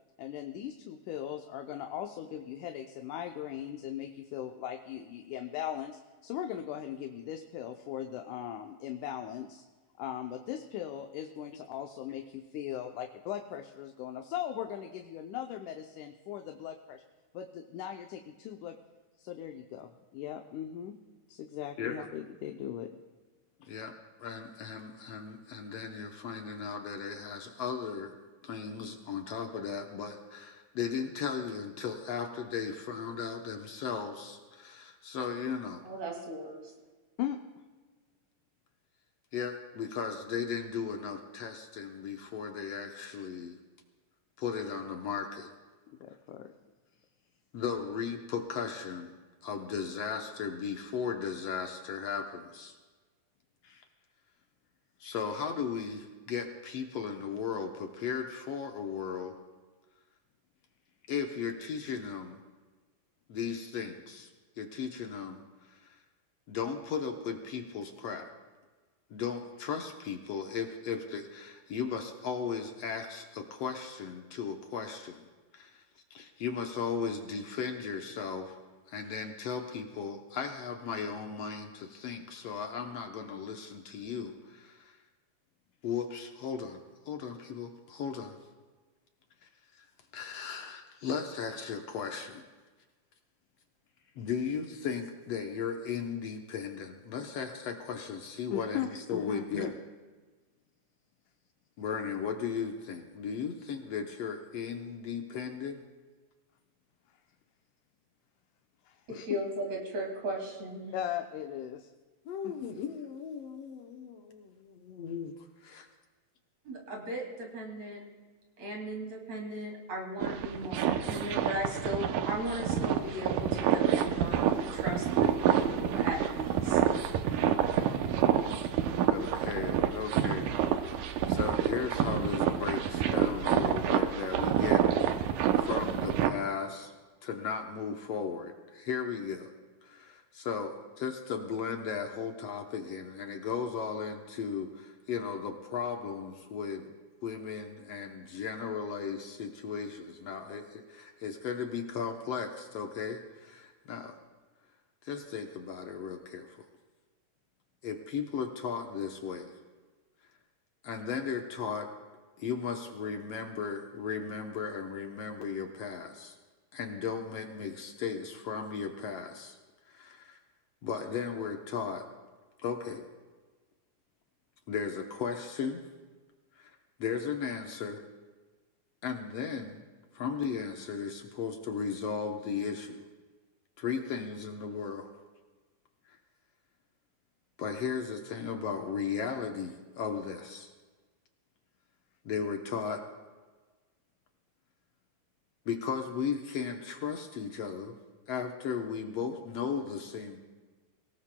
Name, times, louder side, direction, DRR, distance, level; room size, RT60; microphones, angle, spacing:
voice 1, 0.2-9.6 10.0-17.0 17.3-18.8 19.2-21.0 21.3-23.0 37.2-37.4 45.9-46.5 98.5-99.7 108.9-109.4 110.9-111.9 112.4-112.6, left 10 dB, 85° left, 5 dB, 2.2 m, -38 dB
voice 2, 24.2-28.1 28.4-35.8 39.3-43.6 44.4-45.5 47.5-49.1 49.4-52.7 53.6-53.8 55.0-59.4 61.1-62.4 63.3-64.3 64.6-65.4 65.7-66.0 66.5-68.3 69.1-75.2 75.5-75.8 76.1-78.6 78.9-85.0 85.8-88.4 89.4-89.9 90.1-92.4 94.2-99.7 101.8-105.8 112.2-115.4 115.6-115.9 129.1-134.9 135.6-136.9 137.2-139.5 139.8-146.9 147.2-154.1 155.0-156.6 157.8-159.5 160.8-161.9 162.4-166.4 166.7-169.6 169.9-170.4 170.8-172.0 172.6-173.0 174.7-175.8 176.6-176.7 177.0-178.0 179.0-179.8 180.1-183.0 183.8-185.1 187.6-190.7 192.2-193.1 195.6-197.9 198.3-200.4, left 6 dB, 65° left, 4 dB, 1.7 m, -36 dB
voice 3, 35.8-36.7 109.1-110.9 116.7-118.0 118.6-126.8, equal, 60° right, 0 dB, 3.6 m, -37 dB
sound 1, 120.2-136.3, right 9 dB, 85° right, 2.3 m, -28 dB
23.5 x 18.0 x 2.2 m, 1.3 s
omnidirectional pair, 3.5 m